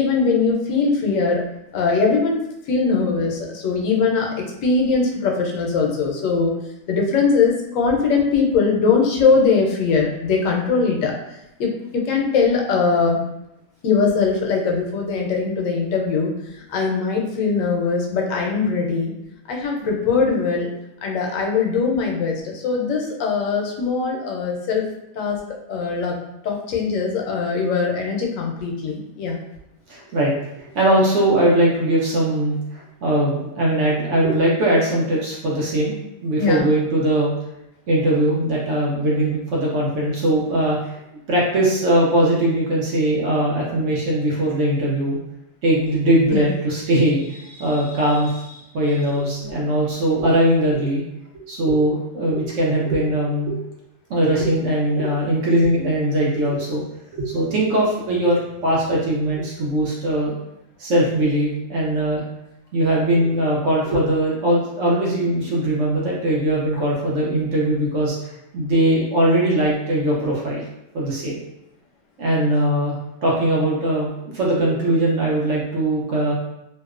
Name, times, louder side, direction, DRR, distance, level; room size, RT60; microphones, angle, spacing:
voice 1, 0.0-1.4 1.7-2.4 2.7-4.3 4.6-6.5 6.9-11.1 11.6-11.7 11.9-13.2 13.8-16.3 16.7-19.1 19.5-20.7 21.0-24.8 25.2-25.4 25.7-26.1 26.4-29.4 36.4-36.7 46.3-46.5, left 4 dB, 85° left, 0 dB, 1.0 m, -21 dB
voice 2, 29.9-36.0 36.2-37.3 37.9-41.0 41.3-45.2 45.6-51.0 51.5-53.6 54.1-56.8 57.1-60.3 60.8-62.2 62.7-68.2 68.5-70.6 70.9-71.4 72.2-76.3, right 1 dB, 75° right, -4 dB, 0.9 m, -20 dB
2.7 x 2.1 x 2.3 m, 0.87 s
omnidirectional pair, 1.3 m